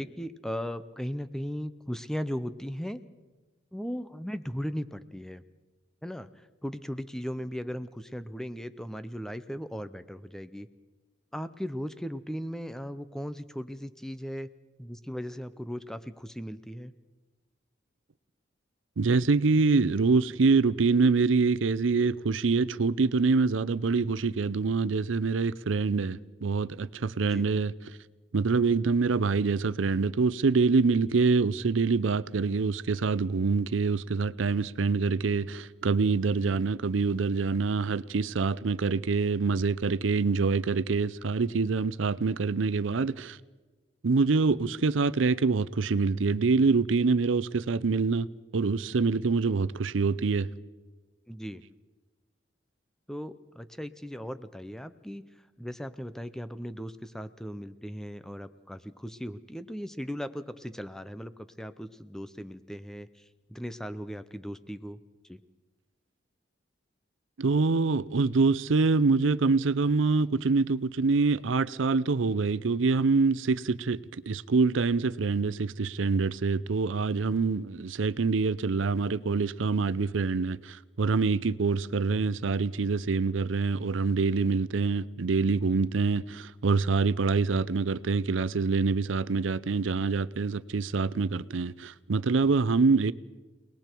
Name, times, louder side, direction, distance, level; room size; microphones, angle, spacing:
voice 1, 0.0-3.0 3.7-5.4 6.0-10.7 11.3-14.5 14.8-16.9 27.2-27.5 51.3-51.6 53.1-55.2 55.6-61.3 61.6-65.0 65.3-65.4, equal, 5° left, 0.6 m, -37 dB
voice 2, 19.0-27.7 28.3-43.4 44.0-48.3 48.5-50.5 67.4-74.0 74.3-93.1, right 4 dB, 90° right, 0.6 m, -25 dB
29.5 x 19.5 x 4.6 m
head